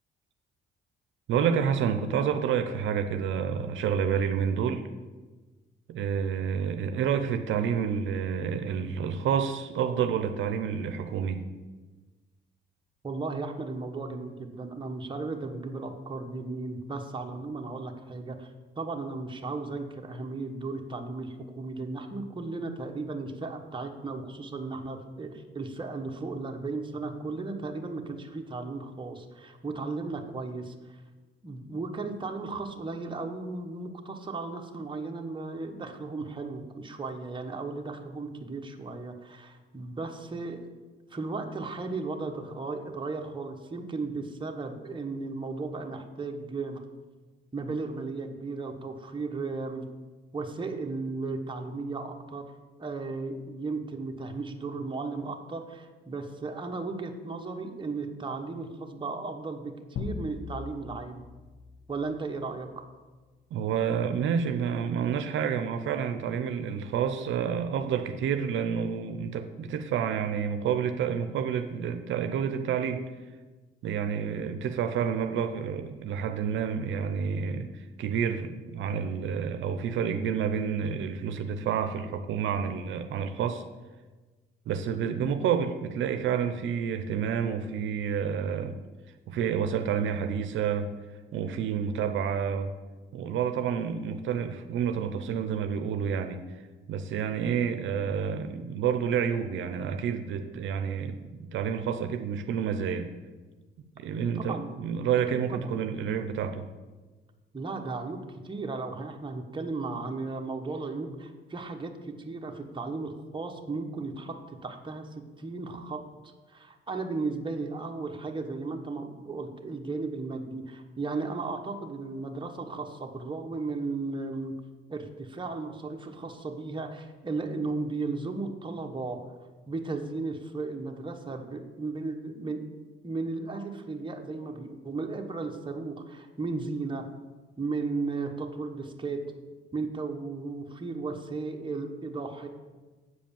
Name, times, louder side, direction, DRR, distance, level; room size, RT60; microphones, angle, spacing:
voice 1, 1.3-4.9 5.9-11.4 63.5-73.0 73.8-83.6 84.7-88.8 89.3-90.9 91.3-92.7 93.1-96.6 96.9-103.1 104.0-106.7, right 7 dB, 75° right, 8 dB, 0.6 m, -29 dB
voice 2, 13.0-18.5 18.8-31.0 31.4-40.6 41.1-46.9 47.5-49.9 50.3-52.4 52.8-61.2 61.9-62.8 104.3-104.8 105.5-105.8 107.5-124.5 124.9-129.2 129.7-132.7 133.0-137.1 137.6-139.2 139.7-142.5, right 3 dB, 25° right, 3 dB, 1.2 m, -35 dB
sound 1, 60.0-62.8, left 5 dB, 70° left, 0.8 m, -40 dB
8.1 x 5.1 x 7.0 m, 1.3 s
cardioid pair, 90°, 20 cm